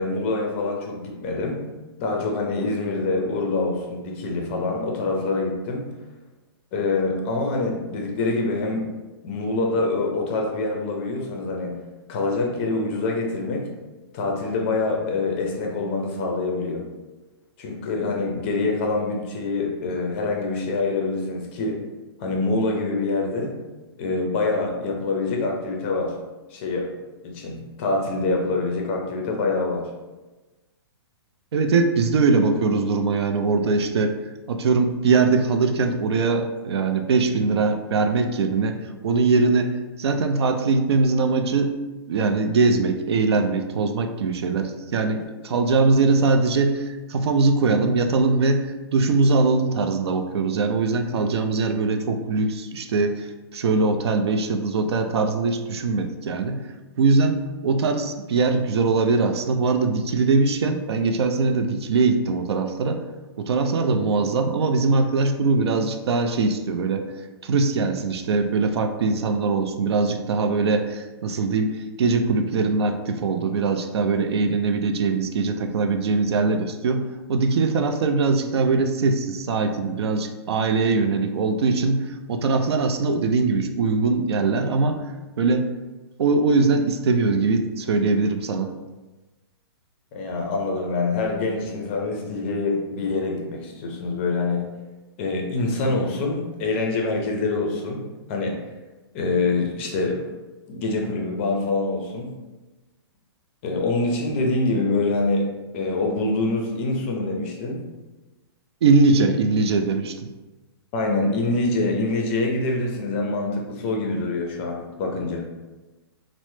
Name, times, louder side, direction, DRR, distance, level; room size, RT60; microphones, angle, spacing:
voice 1, 0.0-1.7 2.0-5.9 6.7-8.9 9.2-11.8 12.1-13.7 14.1-16.9 17.6-21.9 22.2-23.6 24.0-26.2 26.5-27.0 27.2-29.9 90.1-94.6 95.2-98.6 99.1-100.3 100.7-102.4 103.6-105.5 105.7-107.9 110.9-115.5, left 3 dB, 30° left, 1 dB, 0.4 m, -25 dB
voice 2, 31.5-34.1 34.5-41.7 42.1-56.6 57.0-63.0 63.4-67.0 67.4-85.0 85.4-85.7 86.2-88.7 108.8-110.3, right 4 dB, 85° right, 6 dB, 0.4 m, -21 dB
3.1 x 2.0 x 3.1 m, 1.2 s
hypercardioid pair, 160°, 13 cm